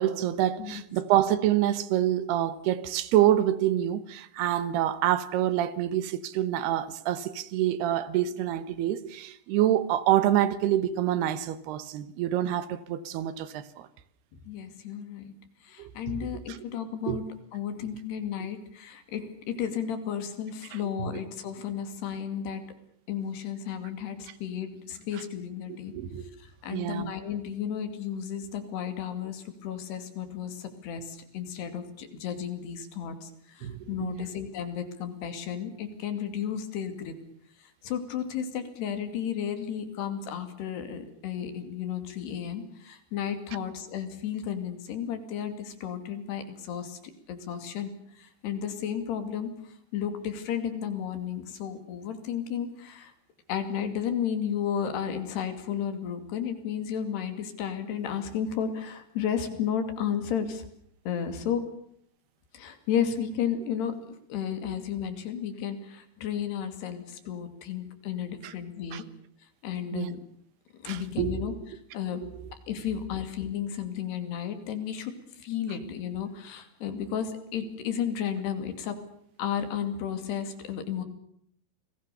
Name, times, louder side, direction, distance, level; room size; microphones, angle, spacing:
voice 1, 0.0-13.9 15.8-16.6 17.1-17.2 20.7-21.2 25.1-25.2 25.7-26.4 26.7-27.1 33.6-34.2 68.4-68.5 68.9-69.0 69.9-70.2 70.8-71.6 72.2-72.3, right 12 dB, 85° right, 3.3 m, -27 dB
voice 2, 14.5-15.3 15.6-22.6 23.1-25.9 26.4-37.2 37.8-47.0 47.3-47.9 48.2-53.1 53.5-60.6 61.1-61.6 62.5-69.0 69.6-70.2 70.8-71.5 71.9-72.2 72.7-79.0 79.4-81.0, left 8 dB, 85° left, 4.7 m, -33 dB
29.5 x 20.5 x 6.9 m
omnidirectional pair, 4.6 m